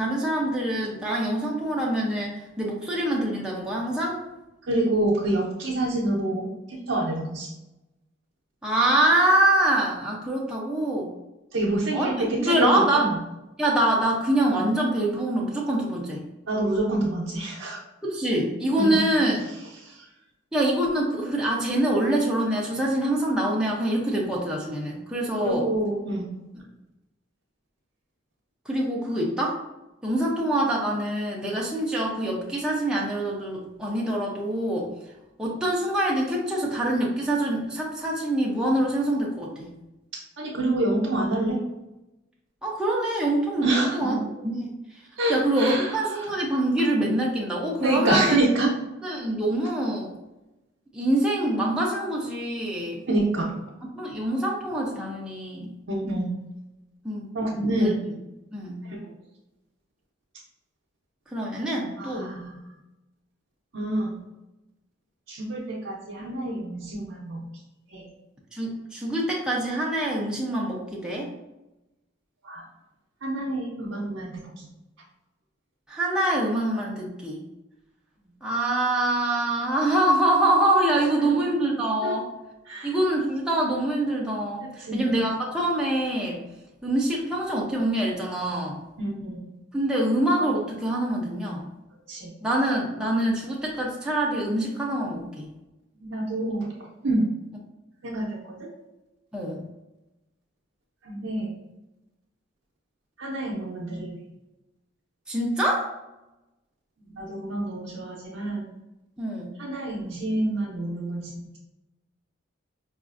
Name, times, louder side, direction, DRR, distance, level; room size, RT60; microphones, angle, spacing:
voice 1, 0.0-4.2 8.6-11.1 11.9-13.0 13.6-16.2 18.0-19.4 20.5-25.7 28.7-29.6 30.0-34.9 35.4-39.7 42.6-44.2 44.4-44.7 45.3-48.4 49.0-50.1 50.9-53.0 54.0-55.7 57.0-57.3 57.8-57.9 58.5-58.8 61.3-62.3 68.5-71.3 75.9-77.4 78.4-82.3 82.8-86.4 86.8-88.8 89.7-91.6 92.4-95.5 99.3-99.6 105.3-105.9 109.2-109.5, right 1 dB, 5° right, -4 dB, 0.5 m, -25 dB
voice 2, 4.6-7.5 11.5-12.7 12.9-13.2 16.5-17.8 18.8-19.0 19.4-20.1 25.4-26.4 40.4-41.6 43.6-44.2 45.2-46.3 47.8-48.7 53.1-53.6 55.9-56.3 57.3-58.0 58.8-59.1 62.0-62.7 63.7-64.2 65.3-67.5 67.9-68.1 72.4-72.6 73.2-74.7 81.2-81.5 82.0-82.2 82.7-82.9 84.8-85.2 89.0-89.5 91.9-92.3 96.0-97.3 98.0-98.7 101.0-101.5 103.2-104.2 107.1-108.7 109.6-111.6, right 2 dB, 70° right, -4 dB, 0.6 m, -27 dB
4.9 x 2.4 x 2.4 m, 0.98 s
head